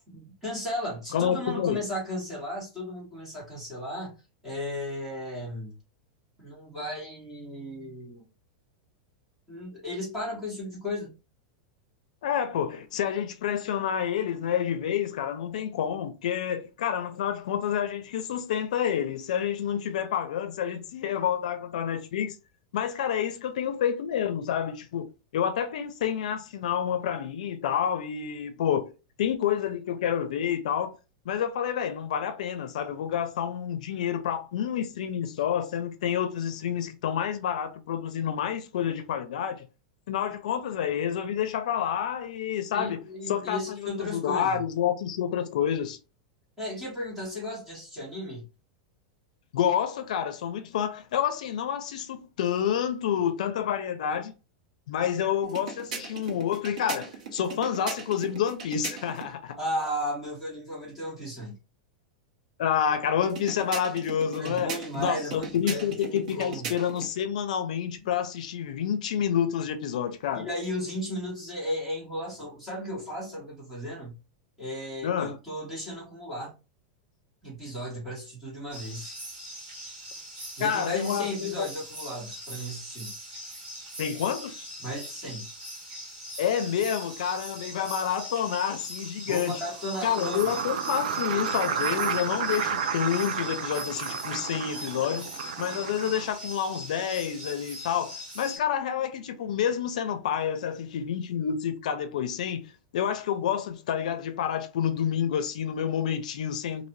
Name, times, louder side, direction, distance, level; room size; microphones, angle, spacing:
voice 1, 0.1-4.2 4.4-5.7 6.4-8.2 9.5-11.1 42.7-44.6 46.6-48.4 59.6-61.6 64.3-66.7 70.3-74.1 74.6-76.5 77.4-79.2 80.6-83.1 84.8-85.5 89.3-90.5, left 1 dB, 5° right, 1.6 m, -35 dB
voice 2, 1.1-1.8 12.2-22.4 22.7-25.1 25.3-28.9 29.2-31.0 31.3-39.7 40.1-43.0 43.3-46.0 49.5-54.3 54.9-59.6 62.6-70.5 75.0-75.4 80.6-81.7 84.0-84.7 86.4-89.6 90.0-95.3 95.6-106.9, left 9 dB, 70° left, 0.5 m, -29 dB
sound 1, 55.4-59.3 63.2-67.1, right 5 dB, 90° right, 1.2 m, -39 dB
sound 2, 78.7-98.6, equal, 25° right, 1.8 m, -41 dB
sound 3, 88.0-88.1 89.6-96.3, right 7 dB, 70° right, 0.5 m, -32 dB
3.2 x 2.6 x 2.7 m
supercardioid pair, 175°, 4 cm